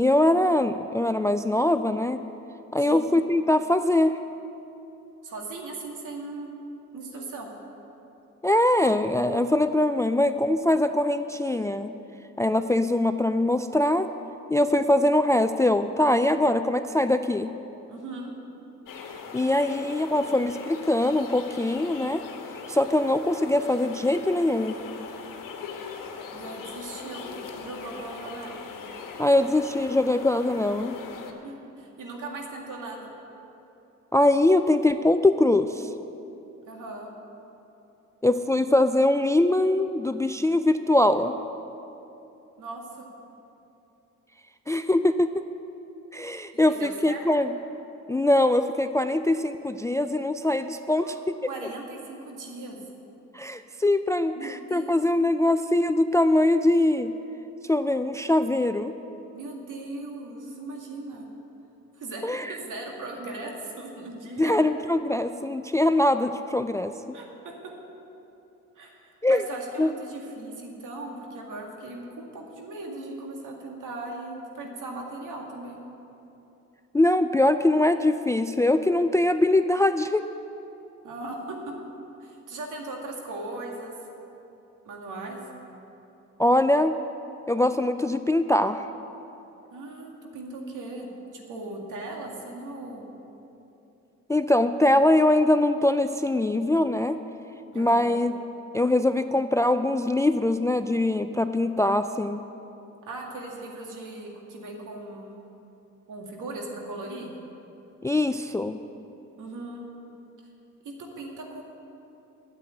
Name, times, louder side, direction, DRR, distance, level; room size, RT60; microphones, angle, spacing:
voice 1, 0.0-2.2 2.7-4.2 8.4-11.9 12.4-14.1 14.5-17.5 19.3-22.2 22.7-24.8 29.2-30.9 34.1-35.9 38.2-41.3 44.7-45.4 46.1-47.5 48.1-51.4 53.3-57.1 57.7-58.9 62.2-62.6 64.4-66.9 69.2-69.4 69.8-69.9 76.9-80.2 86.4-86.9 87.5-88.9 94.3-97.2 97.7-98.3 98.7-102.4 108.0-108.8, left 1 dB, 10° left, 10 dB, 0.3 m, -22 dB
voice 2, 5.2-6.5 6.9-7.5 17.9-18.3 26.3-27.3 27.6-28.7 31.4-33.1 36.7-37.1 42.6-43.1 46.5-47.5 51.0-52.8 54.3-55.0 59.3-61.3 62.0-62.2 62.5-64.5 67.1-67.5 68.8-75.8 81.0-81.7 82.2-83.9 84.9-85.4 89.7-93.1 97.7-98.1 103.0-105.3 106.1-107.3 109.4-109.8 110.8-111.6, right 2 dB, 65° right, 1 dB, 2.1 m, -38 dB
sound 1, 18.9-31.3, left 5 dB, 70° left, 1.3 m, -40 dB
9.2 x 7.7 x 8.9 m, 2.9 s
supercardioid pair, 65°, 33 cm